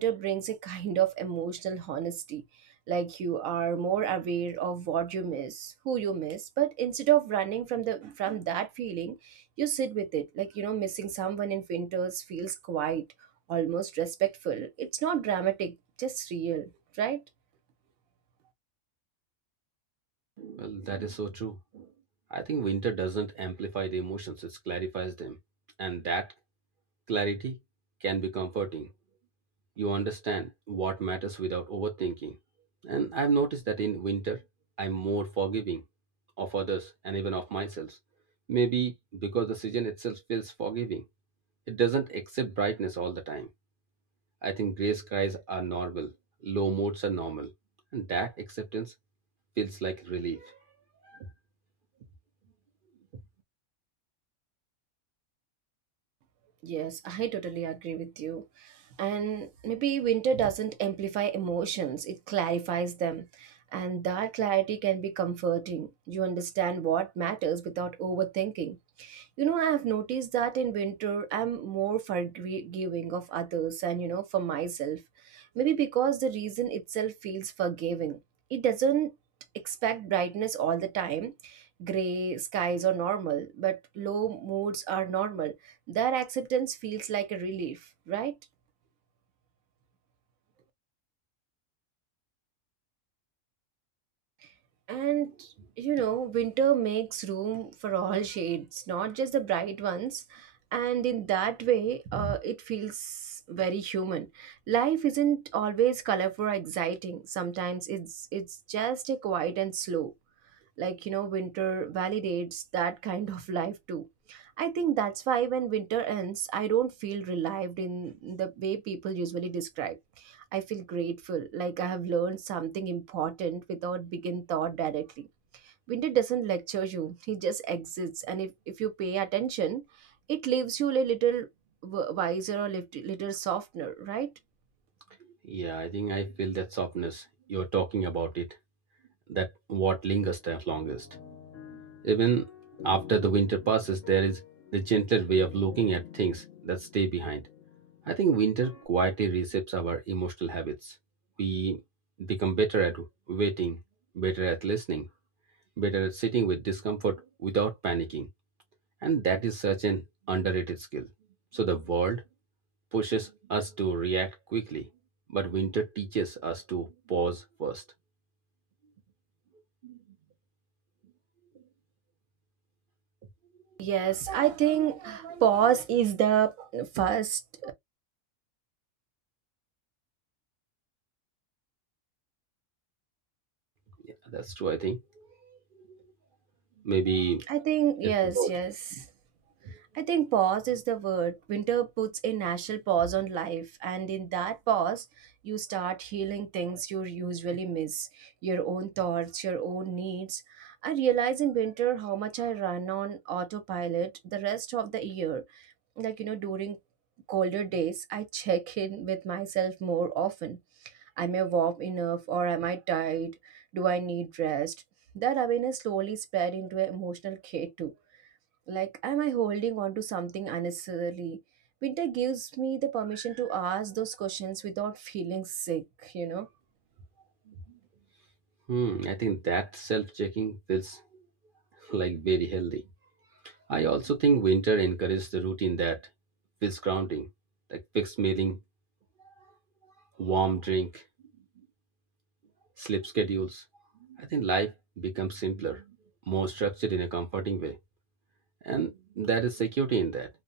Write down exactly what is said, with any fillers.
laughter brings a kind of emotional honesty. Like you are more aware of what you miss, who you miss, but instead of running from the from that feeling, you sit with it. Like, you know, missing someone in winters feels quiet, almost respectful. It's not dramatic, just real, right? Well, that is so true. I think winter doesn't amplify the emotions, it clarifies them. And that clarity can be comforting. You understand what matters without overthinking. And I've noticed that in winter, I'm more forgiving of others and even of myself. Maybe because the season itself feels forgiving. It doesn't accept brightness all the time. I think gray skies are normal, low moods are normal, and that acceptance feels like relief. Yes, I totally agree with you. And maybe winter doesn't amplify emotions, it clarifies them. And that clarity can be comforting. You understand what matters without overthinking. You know, I have noticed that in winter, I'm more forgiving of others and, you know, for myself. Maybe because the reason itself feels forgiving. It doesn't expect brightness all the time. Gray skies are normal, but low moods are normal. That acceptance feels like a relief, right? And you know, winter makes room for all shades, not just the bright ones. And in that way, uh, it feels very human. Life isn't always colorful or exciting. Sometimes it's it's just a quiet and slow. Like, you know, winter validates that kind of life too. I think that's why when winter ends, I don't feel relieved in the way people usually describe. I feel grateful, like I have learned something important without begin thought directly. Winter doesn't lecture you, it just exists, and if, if you pay attention, it leaves you a little w- wiser or lit- little softener, right? Yeah, I think I feel that softness you're talking about it, that what lingers the longest. Even after the winter passes, there is the gentler way of looking at things that stay behind. I think winter quietly reshapes our emotional habits. We become better at waiting, better at listening, better at sitting with discomfort without panicking. And that is such an underrated skill. So the world pushes us to react quickly, but winter teaches us to pause first. Yes, I think pause is the first Yeah, that's true, I think. Maybe I think just a yes, pause. yes. I think pause is the word. Winter puts a natural pause on life, and in that pause, you start healing things you usually miss, your own thoughts, your own needs. I realize in winter how much I run on autopilot the rest of the year. Like, you know, during colder days, I check in with myself more often. Am I warm enough or am I tired? Do I need rest? That awareness slowly spread into an emotional care too. Like, am I holding on to something unnecessarily? Winter gives me the permission to ask those questions without feeling sick, you know? Hmm, I think that self checking feels like very healthy. I also think winter encourages the routine that feels grounding, like fixed mealing, warm drink, sleep schedules. I think life becomes simpler, more structured in a comforting way. And there is security in that.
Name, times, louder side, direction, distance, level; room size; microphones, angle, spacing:
voice 1, 0.0-2.4 2.9-13.0 13.5-15.7 16.0-16.7 17.0-17.2 56.6-58.7 59.0-75.0 75.3-78.2 78.5-79.1 79.5-85.5 85.9-87.8 88.1-88.3 94.9-110.1 110.8-120.0 120.2-125.3 125.9-129.8 130.3-131.5 131.8-134.3 173.8-177.7 187.5-189.1 189.9-205.6 206.0-206.8 207.3-210.6 211.2-214.7 215.1-217.9 218.7-221.4 221.8-226.5, right 9 dB, 85° right, 1.1 m, -30 dB
voice 2, 20.4-21.9 22.3-25.4 25.8-26.3 27.1-27.6 28.0-28.9 29.8-32.4 32.8-34.4 34.8-35.8 36.4-38.0 38.5-41.0 41.7-43.5 44.4-46.1 46.4-47.5 47.9-48.9 49.6-50.6 135.4-138.5 139.3-141.1 142.0-142.5 142.8-144.4 144.7-147.4 148.1-150.9 151.4-151.8 152.3-153.8 154.1-155.1 155.8-158.3 159.0-161.1 161.5-162.2 162.9-164.9 165.3-167.8 169.8-170.0 184.3-185.0 185.8-185.9 186.8-187.4 188.2-188.5 228.7-231.0 231.8-232.8 233.4-236.0 236.6-237.3 237.7-238.6 239.2-239.3 240.2-241.0 242.8-243.6 244.2-245.8 246.3-247.8 248.6-250.3, right 5 dB, 60° right, 0.6 m, -29 dB
sound 1, 140.2-148.9, left 10 dB, 70° left, 1.5 m, -47 dB
3.0 x 2.1 x 2.4 m
omnidirectional pair, 1.4 m